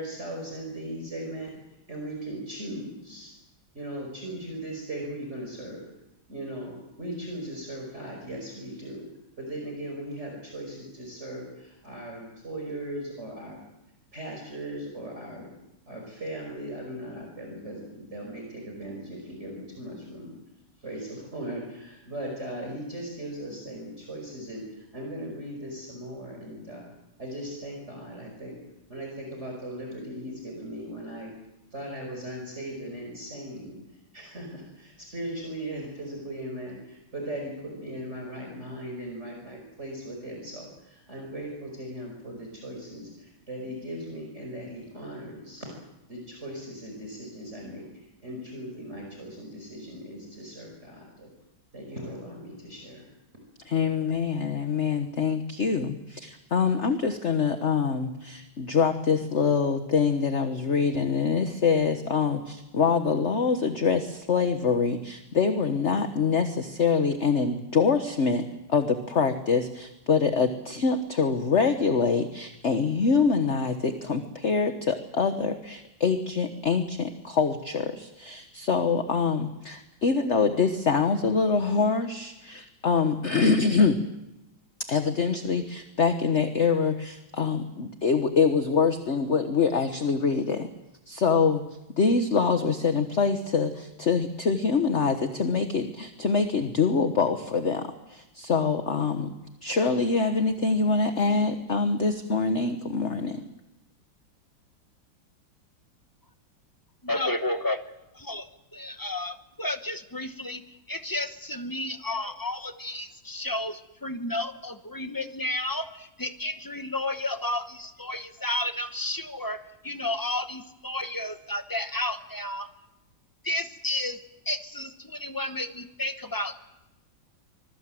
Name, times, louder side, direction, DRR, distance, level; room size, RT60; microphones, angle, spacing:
voice 1, 0.0-1.5 1.9-3.3 3.7-5.8 6.3-9.1 9.4-13.6 14.1-15.5 15.9-20.3 20.8-26.8 27.2-28.6 28.9-31.3 31.7-33.7 34.1-45.7 46.1-47.8 48.2-51.3 51.7-53.1, right 1 dB, 35° right, 0 dB, 5.7 m, -38 dB
voice 2, 53.6-68.4 68.7-84.0 84.9-90.7 91.1-91.6 92.0-99.3 99.6-103.4, left 5 dB, 40° left, 7 dB, 1.4 m, -25 dB
voice 3, 107.0-107.8 108.1-122.7 123.4-124.2 124.4-126.5, left 1 dB, 20° left, 9 dB, 0.6 m, -32 dB
25.0 x 21.5 x 7.8 m, 0.92 s
omnidirectional pair, 2.1 m